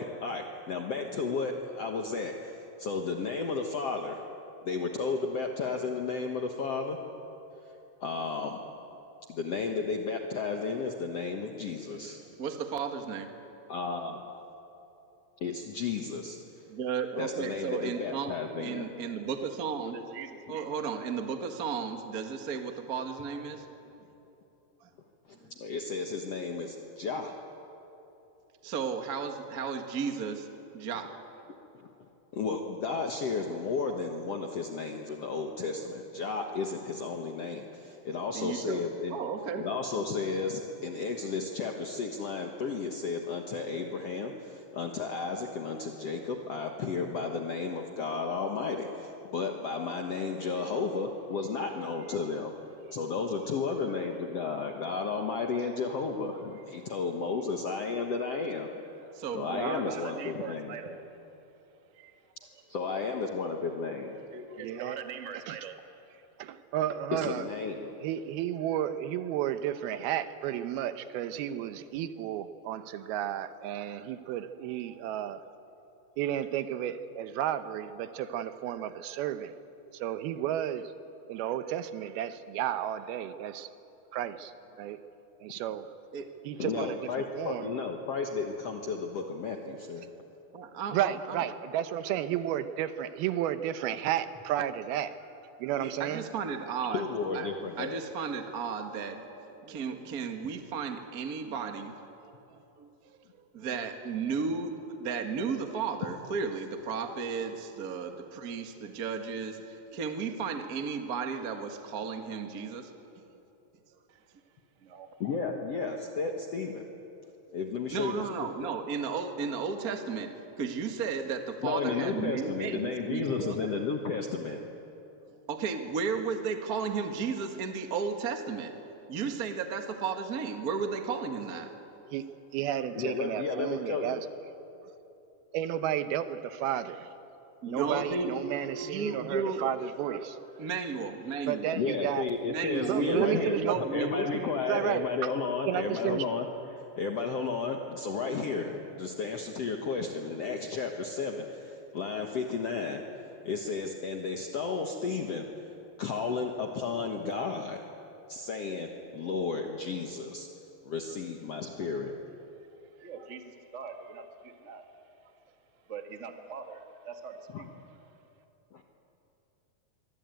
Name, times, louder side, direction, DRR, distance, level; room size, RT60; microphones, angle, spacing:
voice 1, 0.0-4.2 4.6-7.0 8.0-8.6 9.3-12.2 13.7-14.2 15.4-16.4 17.2-18.9 20.5-20.6 25.6-27.3 32.3-39.2 39.6-52.5 52.9-58.7 59.3-60.7 62.7-64.2 67.1-67.9 86.6-90.0 96.9-98.0 115.2-116.8 117.5-118.2 118.6-118.7 121.6-124.6 133.0-134.2 141.7-146.5 146.7-153.0 153.4-155.5 156.0-157.8 158.3-160.5 160.8-162.1 167.5-167.6 168.7-168.8, left 4 dB, 60° left, 3 dB, 1.8 m, -33 dB
voice 2, 12.4-13.3 16.7-20.0 20.5-23.7 24.8-24.9 25.4-25.5 28.6-30.5 30.7-31.1 38.3-38.8 39.1-39.7 59.1-59.9 86.1-86.3 90.5-91.4 95.8-97.0 97.3-97.5 97.8-99.3 99.6-101.9 102.2-102.9 103.5-112.9 113.1-113.2 117.9-123.7 125.5-131.7 137.6-138.3 138.8-139.6 140.6-141.7 142.5-144.6, right 5 dB, 45° right, 5 dB, 1.1 m, -34 dB
voice 3, 19.8-20.7 51.8-52.2 52.9-53.0 53.4-54.0 55.6-55.7 56.5-56.6 59.0-59.2 59.7-61.0 61.9-62.3 64.3-66.1 114.1-114.5 114.8-115.1 138.7-138.9 139.3-139.8 140.1-140.5 141.3-141.4 161.7-161.9 162.8-164.9 165.2-165.5 165.8-168.2, right 6 dB, 65° right, 5 dB, 0.7 m, -44 dB
voice 4, 64.6-65.0 65.5-65.6 66.4-67.5 68.0-75.5 76.2-79.5 79.9-80.9 81.3-83.7 84.1-85.0 85.4-85.9 86.4-87.7 90.9-95.2 95.6-96.3 132.1-132.3 132.5-134.3 135.5-137.1 137.7-140.3 141.4-142.2 142.9-143.7 144.7-145.3 145.7-146.2, right 11 dB, 80° right, 11 dB, 2.8 m, -32 dB
24.0 x 24.0 x 9.2 m, 3.0 s
omnidirectional pair, 4.4 m